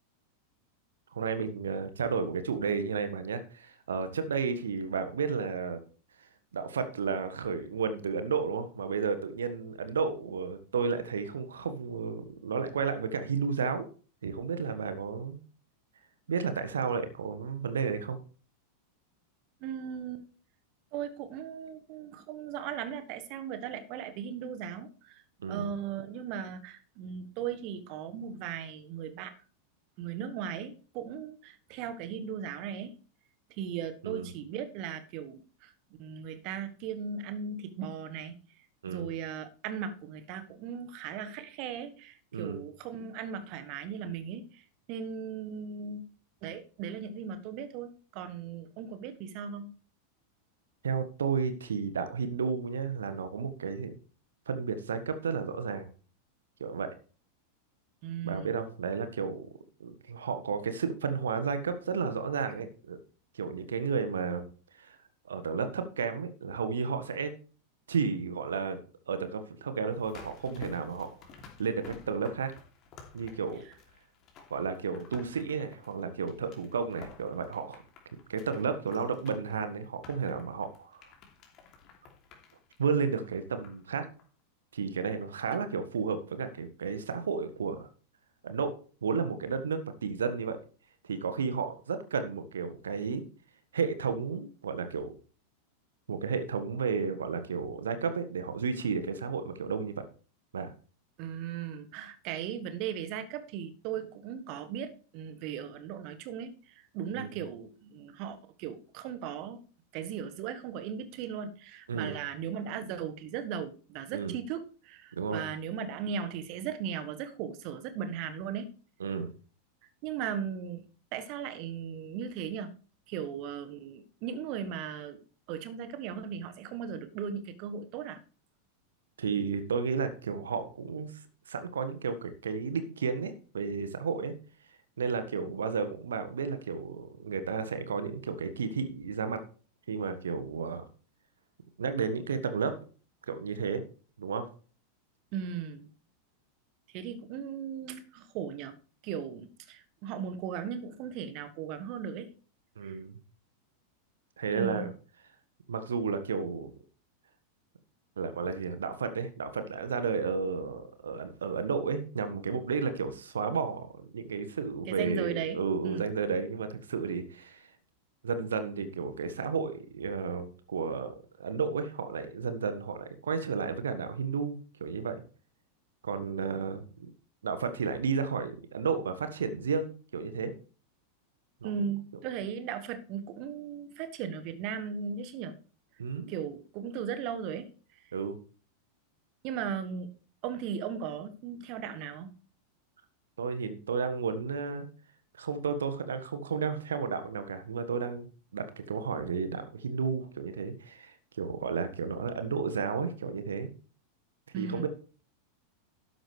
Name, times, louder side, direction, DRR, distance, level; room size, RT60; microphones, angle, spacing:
voice 1, 1.1-5.8 6.5-13.9 14.2-15.4 16.3-18.2 25.4-25.7 34.0-34.3 38.8-39.1 42.3-42.6 50.8-53.9 54.5-55.9 56.6-56.9 58.2-59.5 59.8-63.0 63.3-64.5 64.8-65.0 65.3-67.3 67.9-68.8 69.1-71.1 71.6-72.5 73.1-73.6 74.5-77.8 78.3-81.0 82.8-84.1 84.7-87.9 88.4-90.6 91.0-93.2 93.7-95.2 96.1-99.9 100.5-100.7 107.1-107.3 111.9-112.2 114.1-114.3 115.1-115.5 119.0-119.3 129.2-131.1 131.5-134.3 135.0-139.4 139.9-140.8 141.8-142.8 143.3-143.8 144.2-144.5 152.8-153.2 154.4-154.9 155.7-156.7 158.2-167.7 168.2-175.2 176.0-177.1 177.4-180.5 181.6-181.7 186.0-186.3 188.1-188.4 193.4-194.9 195.4-198.3 198.5-203.7 204.6-204.9, right 5 dB, 65° right, 10 dB, 1.6 m, -32 dB
voice 2, 19.6-20.3 20.9-25.2 25.5-29.3 30.0-32.9 33.5-35.7 36.0-38.4 38.9-46.0 46.4-49.7 58.0-58.6 101.2-109.6 109.9-118.7 120.0-120.8 121.1-122.7 123.1-125.2 125.5-128.2 145.3-145.9 146.9-148.7 149.0-152.3 152.8-152.9 154.6-154.9 164.9-166.1 181.6-185.5 186.3-187.7 187.9-188.1 189.4-190.1 190.4-192.3 204.5-204.9, right 7 dB, 45° right, 10 dB, 1.4 m, -37 dB
sound 1, 69.9-83.9 84.2-84.3, left 6 dB, 35° left, 2.9 m, -53 dB
12.5 x 9.9 x 3.4 m, 0.39 s
figure-of-eight pair, 90°, 0 cm